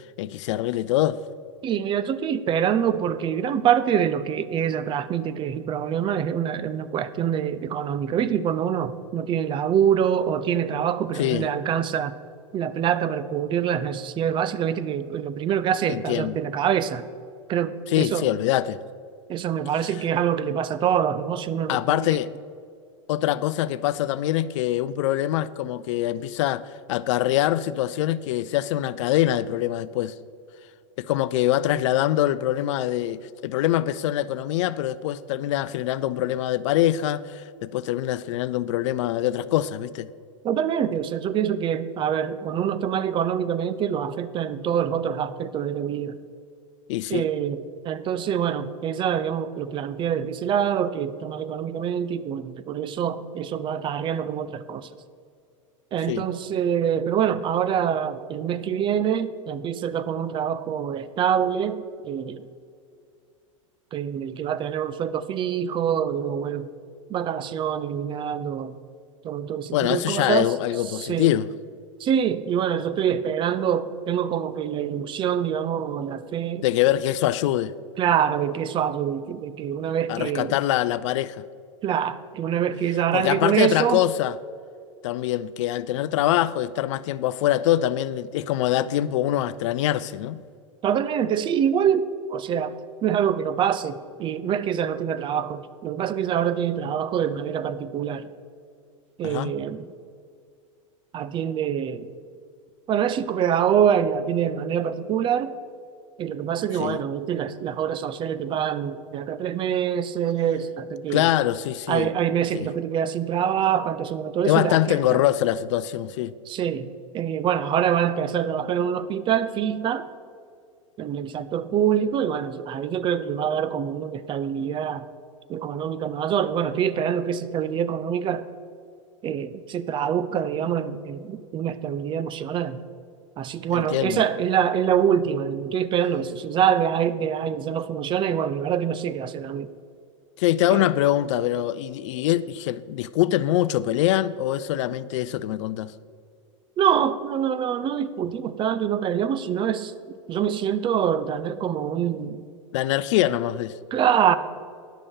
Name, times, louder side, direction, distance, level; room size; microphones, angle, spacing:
voice 1, 0.2-1.2 11.2-11.5 15.9-16.4 17.9-18.8 19.8-19.9 21.7-22.3 23.1-30.1 31.0-40.1 46.9-47.2 56.1-56.2 69.7-71.5 76.6-77.7 80.1-81.4 83.1-84.4 85.0-90.4 99.2-99.5 106.8-107.0 111.1-112.1 112.5-112.7 114.4-116.3 133.7-134.2 140.4-145.9 152.7-153.8, left 13 dB, 65° left, 0.4 m, -24 dB
voice 2, 1.6-12.1 12.5-17.0 17.5-18.3 19.3-22.2 40.4-46.2 47.1-54.9 55.9-62.5 63.9-66.7 67.1-68.7 69.2-70.5 70.9-71.4 72.0-76.6 78.0-80.5 81.8-84.0 90.8-98.2 99.2-99.9 101.1-102.1 102.9-105.5 106.2-111.3 111.9-115.2 116.5-116.9 117.1-120.1 121.0-125.0 125.5-128.5 129.2-132.8 133.4-139.7 140.7-140.8 146.8-149.9 150.3-152.4 153.9-154.3, right 9 dB, 30° right, 0.5 m, -25 dB
10.0 x 6.8 x 5.3 m
hypercardioid pair, 110°, 17 cm